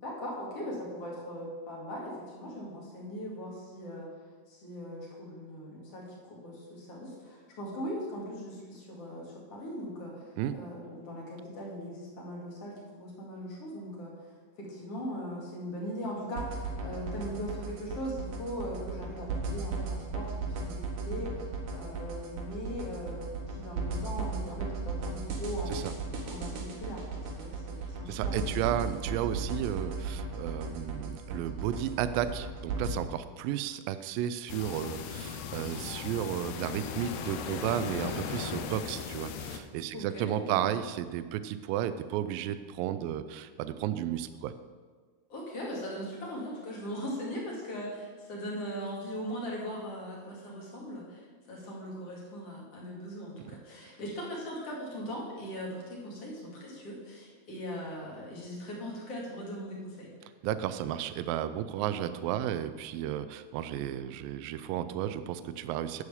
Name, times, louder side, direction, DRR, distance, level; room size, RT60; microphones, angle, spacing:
voice 1, 0.0-4.1 4.5-10.1 10.5-14.1 14.6-21.4 21.7-25.8 26.3-28.8 39.9-40.6 45.3-60.1, equal, 45° left, -4 dB, 2.8 m, -39 dB
sound 1, 16.4-32.9, right 4 dB, 65° right, 2.2 m, -36 dB
voice 2, 28.1-44.5 60.4-66.0, right 11 dB, 90° right, 12 dB, 2.0 m, -33 dB
sound 2, 34.5-39.6, left 7 dB, 85° left, 2.6 m, -37 dB
11.0 x 4.9 x 7.0 m, 1.5 s
omnidirectional pair, 4.6 m